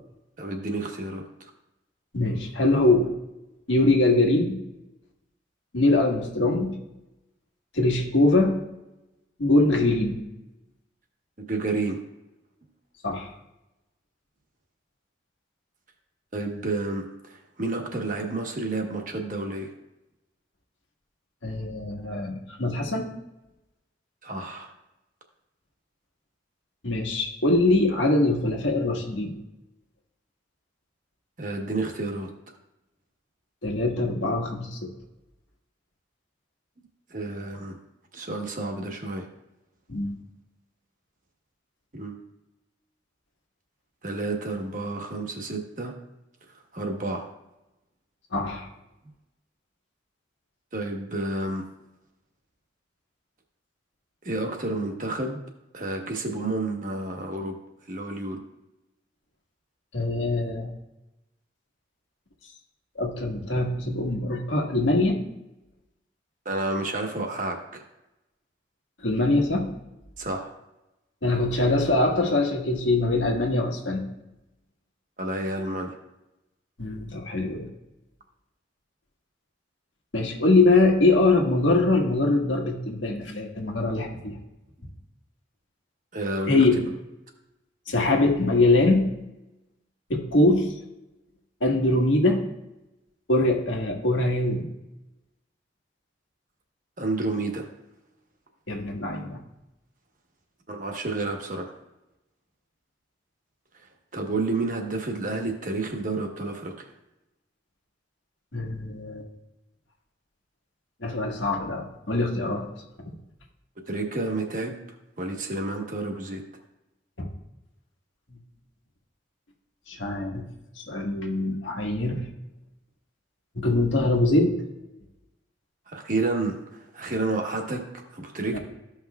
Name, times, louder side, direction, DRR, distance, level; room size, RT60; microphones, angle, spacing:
voice 1, 0.4-1.5 11.5-12.0 16.3-19.7 24.2-24.7 31.4-32.3 37.1-37.8 38.1-39.3 41.9-42.2 44.0-46.0 46.7-47.3 50.7-51.7 54.2-55.4 55.7-57.5 57.8-58.4 66.4-67.8 70.2-70.6 75.2-75.9 86.1-86.7 97.0-97.7 100.7-101.7 103.7-106.9 113.9-114.8 115.2-116.4 125.9-128.6, right 2 dB, 40° right, 2 dB, 1.1 m, -30 dB
voice 2, 2.1-3.1 3.7-4.6 5.7-6.8 7.7-8.6 9.4-10.2 13.0-13.3 21.4-23.1 26.8-29.3 33.6-34.9 39.9-40.1 48.3-48.7 59.9-60.7 62.9-65.2 69.0-69.7 71.2-74.1 76.8-77.7 80.1-84.4 86.5-86.8 87.9-89.1 90.1-90.7 91.6-92.4 93.3-94.7 98.7-99.4 108.5-109.2 111.0-112.7 113.0-113.2 117.2-117.3 119.9-120.4 120.8-122.3 123.5-124.5 128.5-128.6, left 2 dB, 75° left, 1 dB, 1.5 m, -23 dB
14.5 x 5.7 x 2.3 m, 0.93 s
head